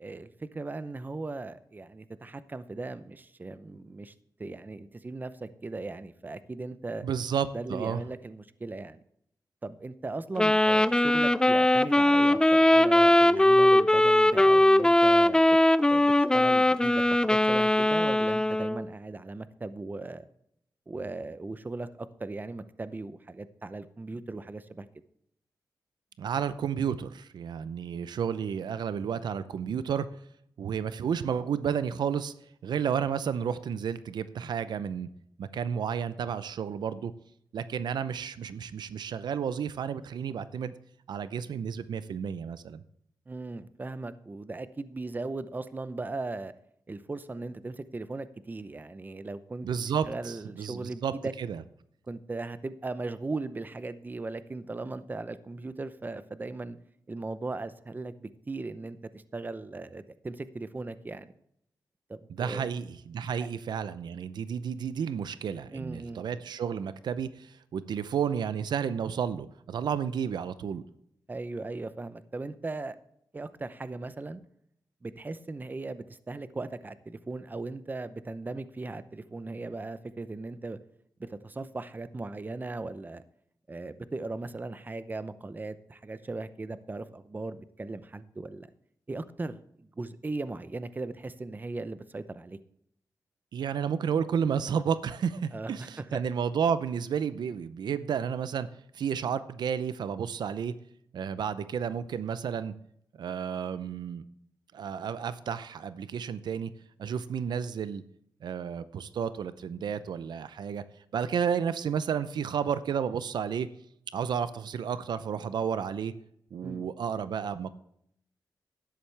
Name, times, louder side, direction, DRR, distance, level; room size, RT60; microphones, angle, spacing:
voice 1, 0.0-4.1 4.4-7.0 7.5-9.0 9.6-15.4 15.9-20.2 20.9-24.9 43.3-46.5 46.9-49.7 50.1-51.3 52.1-56.8 57.1-58.1 58.5-61.3 62.1-62.7 63.4-63.5 65.7-66.2 71.3-72.9 73.3-74.4 75.0-80.8 81.2-83.2 83.7-88.7 89.1-92.6 95.5-96.2 116.6-116.9, right 3 dB, 25° right, 13 dB, 0.7 m, -38 dB
voice 2, 7.0-8.0 26.2-30.1 30.6-32.3 32.6-35.1 35.4-37.1 37.5-40.7 41.1-42.8 49.6-51.6 62.3-70.8 93.5-98.7 98.9-100.7 101.1-102.7 103.2-104.2 104.7-106.7 107.0-108.0 108.4-110.8 111.1-113.7 114.1-116.1 116.5-117.7, right 7 dB, 85° right, 14 dB, 0.6 m, -31 dB
Wind instrument woodwind instrument, 10.4-18.9, left 1 dB, 10° left, 0.4 m, -21 dB
12.5 x 10.0 x 3.4 m, 0.72 s
cardioid pair, 85°, 7 cm